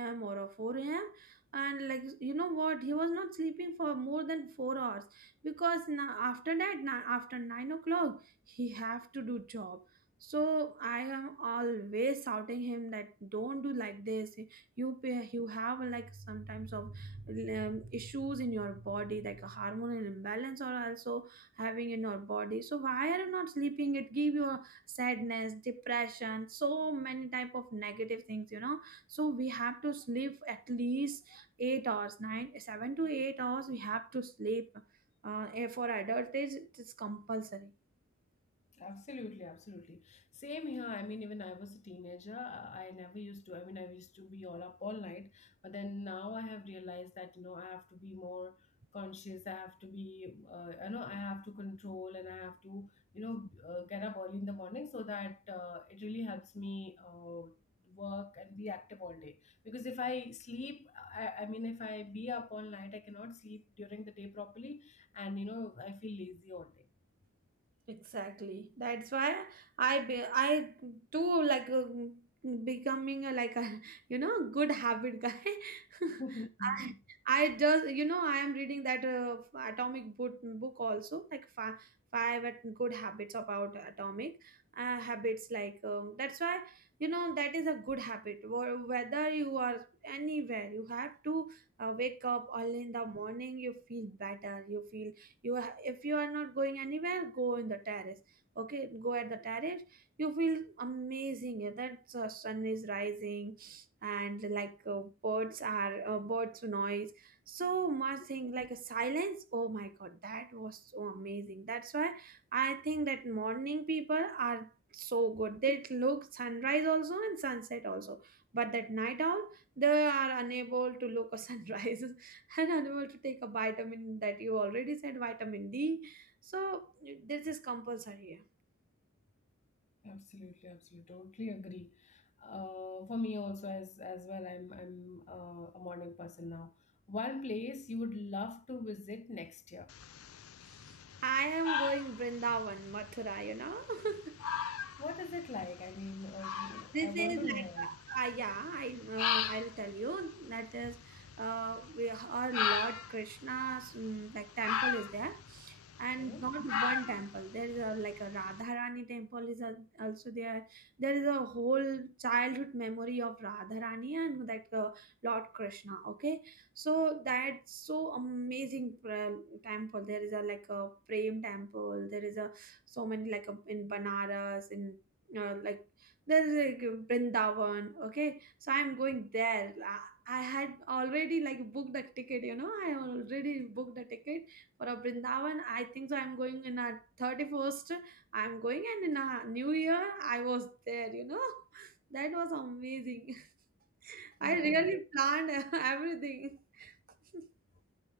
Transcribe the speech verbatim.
a m or a four a m And like you know what, he was not sleeping for more than four hours because now after that, na- after nine o'clock, he have to do job. So I am always shouting him that don't do like this. You pay, you have like sometimes of um, issues in your body like a hormonal imbalance or also having in your body. So why are you not sleeping? It give you a sadness, depression, so many type of negative things, you know. So we have to sleep at least eight hours, nine seven to eight hours we have to sleep. Uh, eh, for adult age it is compulsory. Absolutely, absolutely. Same here. I mean, even I was a teenager, uh, I never used to. I mean, I used to be all up all night, but then now I have realized that you know I have to be more conscious. I have to be, uh, I know I have to control, and I have to you know uh, get up early in the morning so that uh, it really helps me. Uh, work and be active all day, because if I sleep, I, I mean if I be up all night, I cannot sleep during the day properly, and you know I feel lazy all day. Exactly. That's why I be, I too like uh, becoming a like a you know good habit guy. I, I just you know I am reading that uh, atomic book book also like five five at- good habits about atomic uh, habits like um, that's why you know that is a good habit. Wh- Whether you are anywhere, you have to uh, wake up early in the morning. You feel better. You feel you ha- if you are not going anywhere, go in the terrace. Okay, go at the terrace, you feel amazing. Yeah, that uh, sun is rising and like uh, birds are uh, birds noise, so much thing like a silence. Oh my god, that was so amazing. That's why I think that morning people are so good. They look sunrise also and sunset also, but that night owl, they are unable to look a sunrise and unable to take a vitamin that you already said vitamin D. So this is compulsory. Absolutely, absolutely, totally agree. Uh, for me also as as well, I'm I'm uh, a morning person now. One place you would love to visit next year. I am going Vrindavan, Mathura, you know. What is it like? I mean, uh, I This want is to like, know. uh, yeah, I, uh, I'll tell you that is, uh, we, our Lord Krishna's um, like temple is there, and Okay. not one temple. There is a like a Radharani temple is al- also there. There is a whole childhood memory of Radharani and that uh, Lord Krishna. Okay, so that's so amazing uh, temple. There is a like a Prem temple. There is a so many like a, in Banaras in. Uh, like there's like Brindavan. Okay, so I'm going there. I, I had already like booked the ticket. You know, I already booked the ticket for a Brindavan. I think so. I'm going in a thirty-first. I'm going, and in a New Year, I was there. You know, that was amazing. I Wow. really planned everything.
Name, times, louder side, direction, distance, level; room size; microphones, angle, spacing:
voice 1, 0.0-8.2 8.5-9.8 10.2-34.7 35.2-37.7 67.9-76.2 76.6-76.9 77.3-98.2 98.6-99.8 100.2-118.2 118.5-128.4 141.2-144.4 146.9-175.0 175.3-175.8 176.3-193.5 194.0-196.9 197.3-197.5, right 4 dB, 45° right, 1.0 m, -35 dB
sound 1, 10.4-10.5 15.8-20.3, right 2 dB, 65° right, 0.9 m, -49 dB
voice 2, 38.8-48.6 48.9-57.6 57.9-66.8 76.2-77.0 130.0-136.8 137.1-139.9 145.0-147.9 156.2-156.5 194.4-194.9, left 3 dB, 35° left, 0.7 m, -43 dB
sound 2, 139.9-158.6, left 9 dB, 90° left, 0.6 m, -39 dB
10.5 x 7.0 x 3.5 m
head